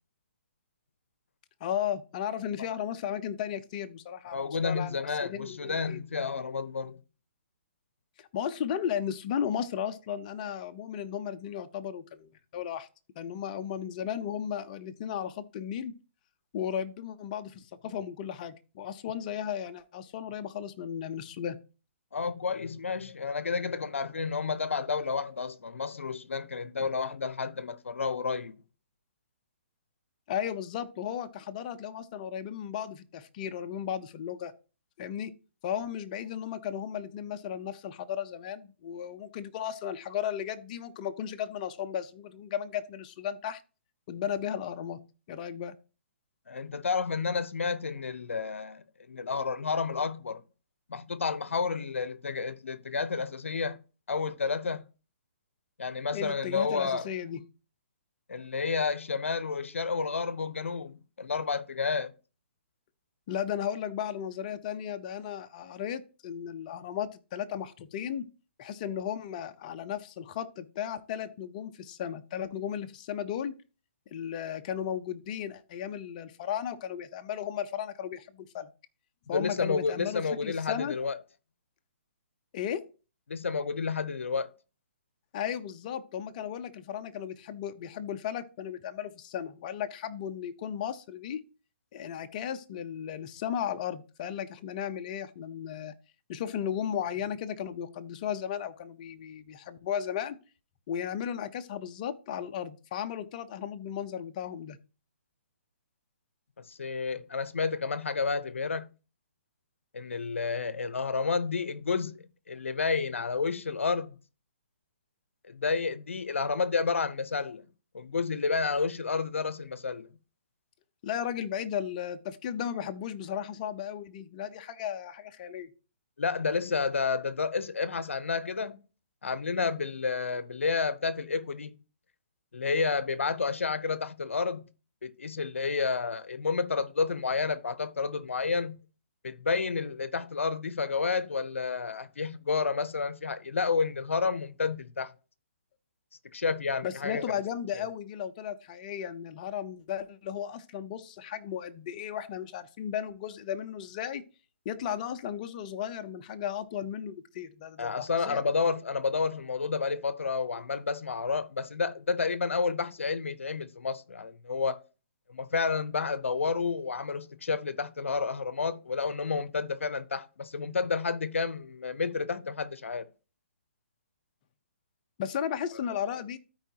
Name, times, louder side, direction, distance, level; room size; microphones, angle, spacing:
voice 1, 1.6-6.0 8.2-12.9 13.2-15.9 16.5-21.6 26.8-26.9 30.3-34.5 35.0-35.3 35.6-43.6 44.1-45.0 45.3-45.7 56.1-57.4 63.3-68.2 68.6-73.5 74.1-78.7 79.3-81.0 82.5-82.8 85.3-91.4 91.9-95.9 96.3-100.4 100.9-104.8 121.0-125.7 146.8-154.2 154.6-158.4 175.2-176.4, left 9 dB, 35° left, 0.7 m, -35 dB
voice 2, 4.3-7.0 22.1-28.5 46.5-50.4 50.9-53.8 54.1-54.9 55.8-57.1 58.3-62.1 79.3-81.2 83.3-84.5 106.6-108.9 109.9-114.2 115.5-117.7 117.9-120.1 126.2-128.8 129.2-131.8 132.5-134.6 135.0-138.8 139.2-145.1 146.3-147.3 147.7-147.8 157.8-164.8 165.3-173.1, left 5 dB, 85° left, 0.7 m, -30 dB
13.0 x 4.8 x 2.8 m
hypercardioid pair, 150°, 7 cm